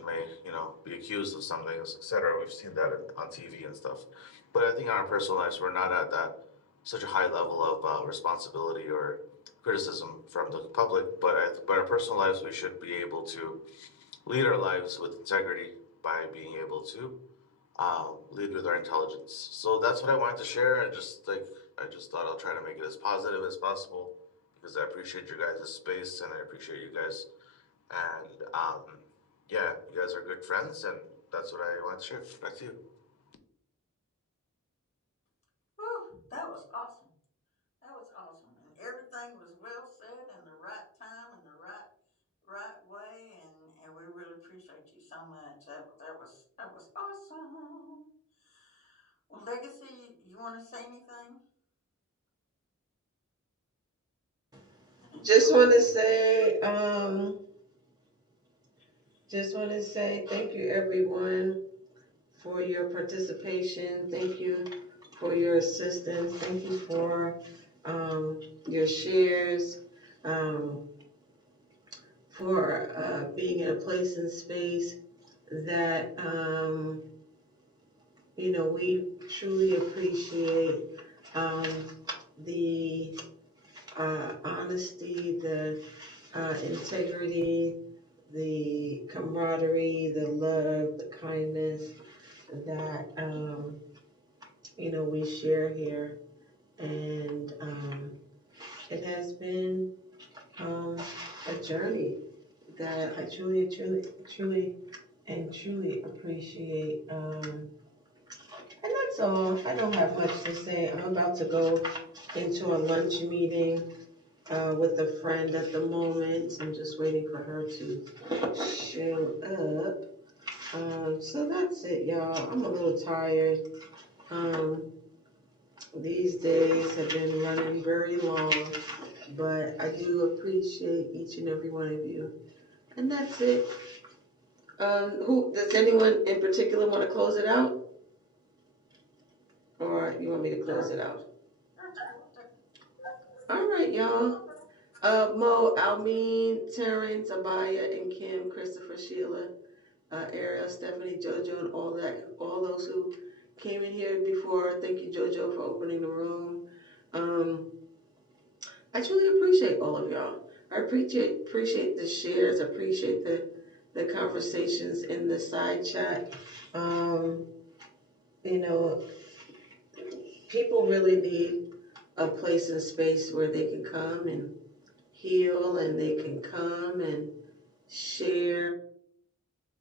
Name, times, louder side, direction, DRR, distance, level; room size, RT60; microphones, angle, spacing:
voice 1, 0.0-6.3 6.9-9.2 9.6-13.9 14.3-15.7 16.0-17.1 17.8-21.4 21.8-24.1 24.6-27.2 27.9-29.0 29.5-31.0 31.3-32.7, left 5 dB, 80° left, 9 dB, 0.5 m, -31 dB
voice 2, 35.8-37.1 37.8-41.8 42.5-48.1 48.4-51.4 55.0-55.3 55.7-56.0 140.6-140.9 141.8-142.4 143.0-143.4 144.1-144.5 145.1-145.2, left 2 dB, 30° left, -1 dB, 1.1 m, -45 dB
voice 3, 55.2-57.4 59.3-61.6 62.4-64.8 65.1-68.4 68.6-69.8 70.0-70.8 72.3-74.9 75.5-77.0 78.4-83.2 83.7-87.7 88.3-93.7 94.8-96.1 96.8-98.1 98.5-99.8 100.3-102.1 102.8-104.7 105.3-107.6 108.3-114.0 114.5-119.9 120.4-124.9 125.8-132.3 133.0-134.0 134.8-137.7 139.8-141.1 142.0-142.1 143.5-144.4 145.0-149.5 150.1-153.1 153.6-157.6 158.6-163.4 163.9-167.4 167.8-167.9 168.4-169.7 169.9-171.5 172.2-174.5 175.1-177.3 177.9-178.7, right 1 dB, 15° right, 1 dB, 0.6 m, -29 dB
3.9 x 3.4 x 2.5 m, 0.63 s
head